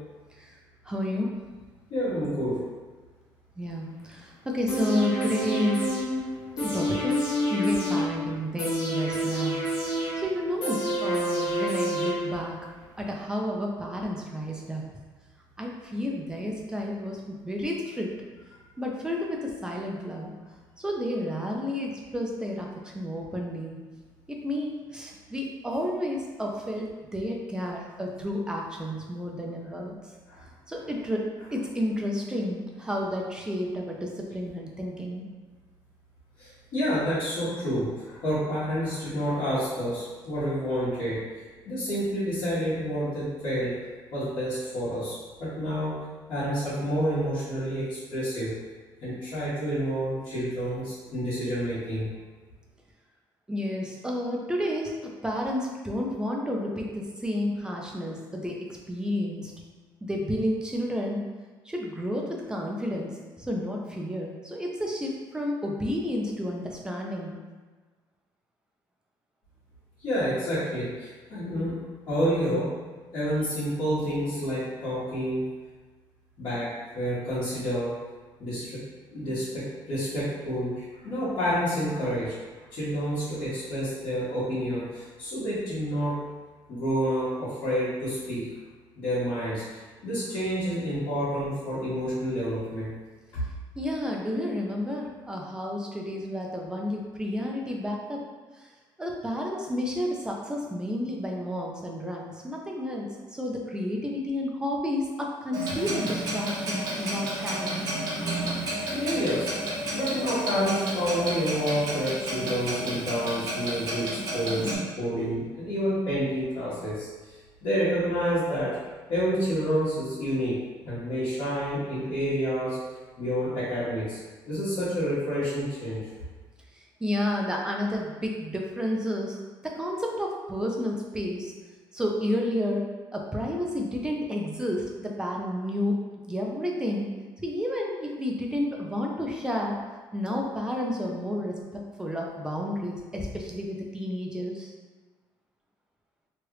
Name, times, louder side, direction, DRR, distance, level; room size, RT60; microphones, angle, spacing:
voice 1, 0.9-1.3 3.6-5.8 6.6-9.6 10.2-12.6 13.0-14.9 15.6-18.1 18.8-20.3 20.8-22.7 22.9-23.8 24.3-30.0 30.7-35.3 53.5-54.9 55.2-59.5 60.0-61.2 61.7-67.4 93.8-98.2 99.0-107.8 127.0-131.5 131.9-132.8 133.1-136.0 136.3-137.1 137.4-139.7 140.1-144.7, left 1 dB, 10° right, -1 dB, 0.5 m, -31 dB
voice 2, 1.9-2.6 30.3-30.4 36.4-41.2 41.6-43.8 44.1-46.0 46.3-48.5 49.0-52.1 70.0-71.8 72.1-72.7 73.1-75.5 76.4-78.0 78.4-78.8 79.1-82.3 82.7-86.2 86.7-88.5 89.0-89.6 90.0-92.9 108.9-109.5 109.9-117.1 117.6-118.8 119.1-120.6 120.8-122.8 123.2-124.2 124.5-126.0, equal, 60° left, -14 dB, 1.4 m, -29 dB
sound 1, 4.7-12.7 13.0-13.1, equal, 90° left, 1.2 m, -28 dB
Clock, 105.5-114.8, right 1 dB, 45° right, 0.8 m, -31 dB
3.1 x 2.4 x 3.1 m, 1.4 s
cardioid pair, 140°, 9 cm